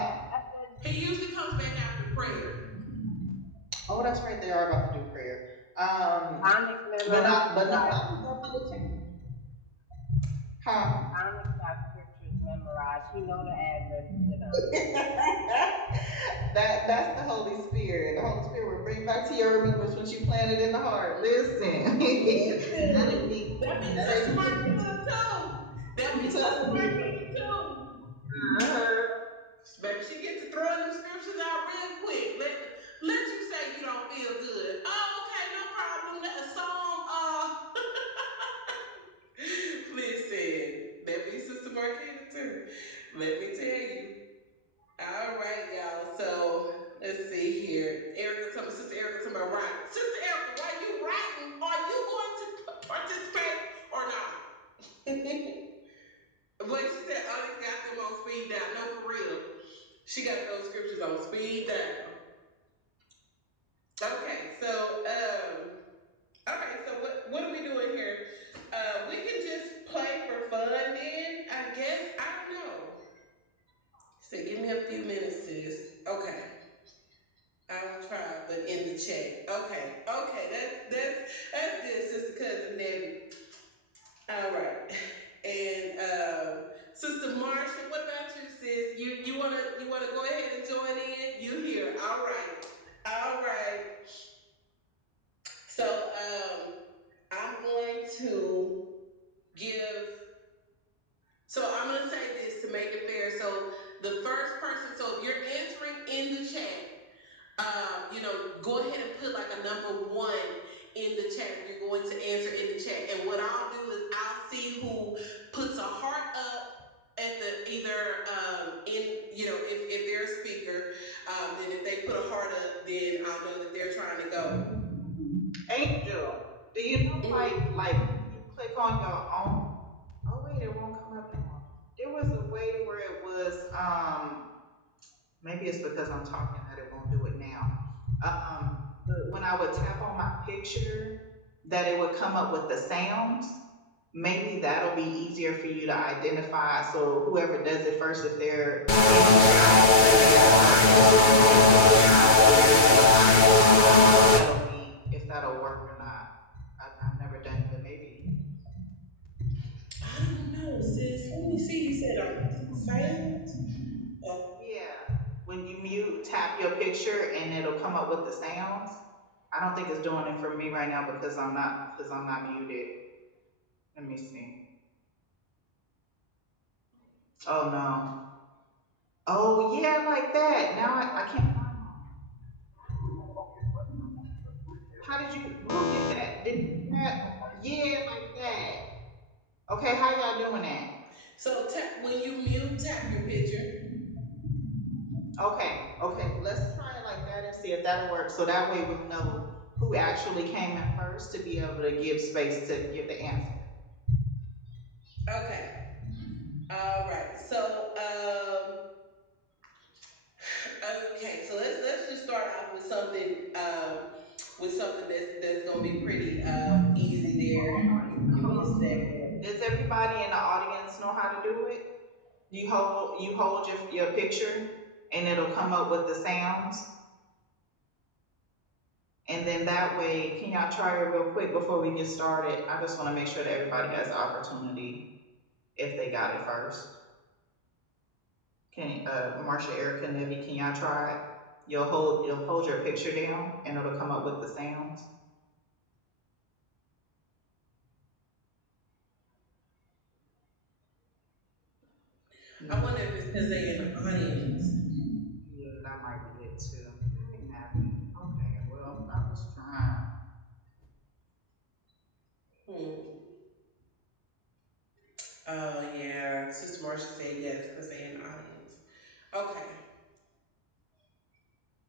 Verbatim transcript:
He usually comes back after prayer. Oh, that's right. They are about to do prayer. Um, but not, but not. Huh? Onyx got scriptures memorized. He know the addresses to them. that that's the Holy Spirit. The Holy Spirit will bring back to your remembrance what you planted in the heart. Listen. Listen. that ain't me. That means Sister Marquita too. That means Sister Marquita too. Uh-huh. Maybe she gets to throwing them scriptures out real quick. Let let you say you don't feel good. Oh, okay, no problem. Let a song. Uh, listen. That be Sister Marquita too. Let me tell you. All right, y'all. So let's see here. Erica, tell me, Sister Erica, talking about writing. Sister Erica, while you writing, are you going to p- participate or not? Well, she said Onyx got them on speed dial. No, for real. She got those scriptures on speed dial. Okay, so um, okay, so what what are we doing here? Uh, we can just play for fun. Then I guess I don't know. So give me a few minutes, sis. Okay. I will try, but in the chat. Okay, okay, that's that's that's good, Sister Cousin Nebby. All right, and um, Sister Marsha, what about you, sis? You you wanna you wanna go ahead and join in? You here? All right, all right. So um, I'm going to give. So I'm going to say this to make it fair. So the first person. So if you're answering in the chat. Um, you know, go ahead and put like a number one in the chat if you're going to answer in the chat. And what I'll do is I'll see who puts a heart up at the either um in you know if if they're a speaker, um then if they put a heart up, then I'll know that they're trying to go. Angel, do you know mm-hmm. like like you click on your own? Oh wait, it won't come up anymore. There was a way where it was um. Maybe it's because I'm talking that it won't do it now. Um, but when I would tap on my picture, that it would come up with the sounds. Maybe that'll be easier for you to identify. So whoever does it first, if they're that'll be if that'll work or not. I, I've never done it, but maybe. I don't know, sis. Let me see. You said on sounds. Uh, yeah. When you mute, tap your picture and it'll come up with the sounds. I don't think it's doing it for me right now because I'm not because I'm not muted. Let me see. Oh no. Oh yeah, like that. Now I, I can't find mine. How did you who did that? Did you do that? Yeah, like that. Okay, how y'all doing that? So tap when you mute, tap your picture. Okay, okay, let's try it like that and see if that'll work. So that way we'll know who actually came in first to be able to give space to give the answer. Okay. All right. So, um, okay. So let's let's just start off with something um, with something that's that's gonna be pretty um, easy there. Give me a second. Does everybody in the audience know how to do it? You hold you hold your your picture. And it'll come up with the sounds. And then that way, can y'all try it real quick before we get started? I just want to make sure that everybody has the opportunity if they got it first. Can uh, Marsha, Erica, Nebby, can y'all try it? You'll hold you'll hold your picture down and it'll come up with the sounds. I wonder if it's because they're in the audience. Yeah, that might be it too. Okay, well, I was trying. Hmm. Oh, yeah. Sister Marsha said yes, because they're in the audience. Okay.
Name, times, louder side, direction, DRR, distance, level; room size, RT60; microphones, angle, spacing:
voice 1, 0.3-0.7 6.4-7.9 11.1-12.0 12.4-14.0 14.4-14.6 181.1-181.2 182.8-183.5 183.7-183.8 184.7-185.1 185.7-186.1 187.4-187.6, left 5 dB, 85° left, 6 dB, 1.6 m, -32 dB
voice 2, 0.8-2.5 22.1-23.3 23.6-25.5 25.8-27.9 28.6-28.7 29.1-29.2 29.6-38.8 39.3-44.1 45.0-54.4 54.8-55.6 55.9-56.1 56.6-62.1 64.0-65.8 66.5-73.1 73.9-75.8 76.1-76.5 77.7-83.6 84.0-92.7 93.0-94.3 95.4-96.7 97.3-98.7 99.5-100.1 101.5-106.8 107.2-116.7 117.2-124.6 127.2-127.6 159.6-162.6 162.9-163.4 163.7-163.8 164.2-164.4 191.1-193.7 205.1-205.7 206.1-206.3 206.7-208.7 209.9-210.1 210.4-219.3 252.3-254.5 257.1-257.2 262.7-263.3 265.2-268.6 268.9-269.8, right 1 dB, 80° right, -2 dB, 5.6 m, -34 dB
voice 3, 2.7-3.3 3.7-5.4 5.8-6.5 7.1-9.2 10.6-11.0 12.3-12.8 13.2-24.7 26.1-27.1 28.2-29.1 124.5-125.4 125.7-126.4 126.7-129.7 130.2-131.6 132.0-134.4 135.4-137.7 138.2-138.7 139.0-141.1 141.6-143.5 144.1-148.8 149.1-153.5 153.8-156.2 156.8-158.4 158.7-158.8 159.4-159.6 160.2-161.6 161.9-162.0 162.6-164.1 164.6-165.1 165.5-168.8 169.5-172.9 174.0-174.5 177.4-178.1 179.3-182.0 183.6-184.3 185.0-188.8 189.7-190.9 192.7-199.4 199.8-203.4 205.2-205.3 206.0-206.6 215.7-221.8 222.5-224.6 225.1-226.8 229.3-235.0 235.8-236.9 238.8-241.2 241.7-244.9 252.6-252.8 253.3-256.9 257.2-260.0, right 1 dB, 60° right, -3 dB, 4.0 m, -30 dB
sound 1, 148.9-154.4, left 3 dB, 45° left, 1.7 m, -17 dB
20.0 x 8.0 x 7.6 m, 1.2 s
omnidirectional pair, 1.1 m